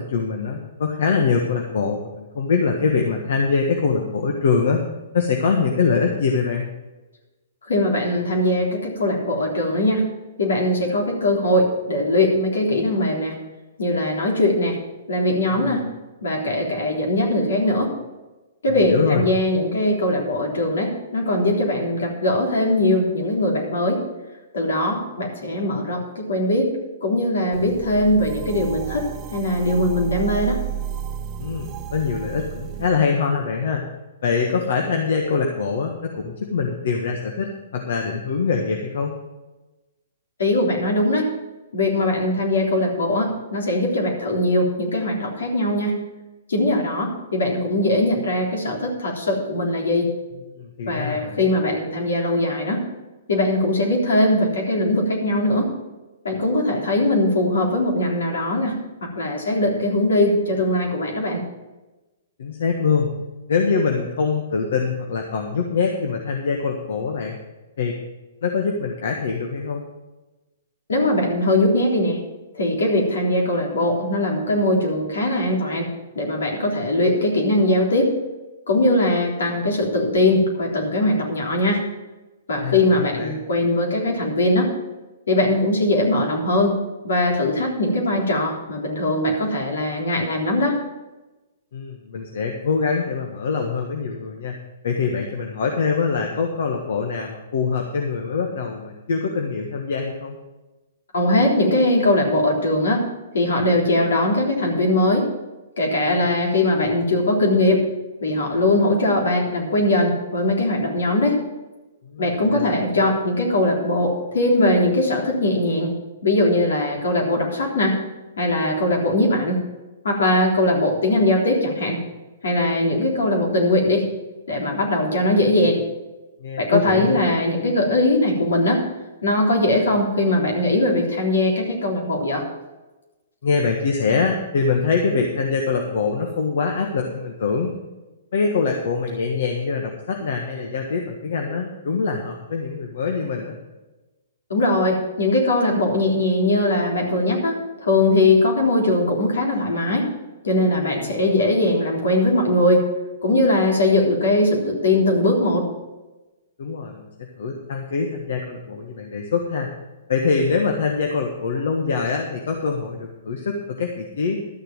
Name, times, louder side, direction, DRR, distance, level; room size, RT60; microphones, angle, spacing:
voice 1, 0.0-4.8 5.1-6.7 15.5-15.8 18.7-19.3 31.4-33.9 34.2-39.1 50.5-51.5 62.4-63.1 63.5-67.4 67.8-68.0 68.4-69.8 82.6-83.3 91.7-94.6 94.8-100.4 112.0-112.8 126.4-127.2 133.4-137.7 138.3-143.6 150.9-151.2 156.6-159.7 160.1-164.4, left 5 dB, 70° left, 2 dB, 1.5 m, -24 dB
voice 2, 7.7-10.0 10.4-13.3 13.8-14.8 15.1-15.8 16.2-17.9 18.6-24.0 24.5-26.7 27.0-30.6 40.4-41.3 41.7-45.9 46.5-50.1 50.8-52.8 53.3-55.7 56.2-58.7 59.0-61.4 70.9-72.2 72.6-75.9 76.1-78.1 78.7-81.8 82.5-84.7 85.3-86.8 87.0-90.8 101.1-103.0 103.3-105.3 105.8-107.8 108.2-111.4 112.2-115.9 116.2-118.0 118.4-119.6 120.0-122.0 122.4-124.1 124.5-125.8 126.6-128.8 129.2-132.4 144.5-150.1 150.4-152.9 153.2-155.7, left 1 dB, 85° left, 0 dB, 3.4 m, -20 dB
sound 1, 27.5-32.9, right 10 dB, 30° right, 0.8 m, -32 dB
12.5 x 6.7 x 7.4 m, 1.1 s
hypercardioid pair, 140°, 0 cm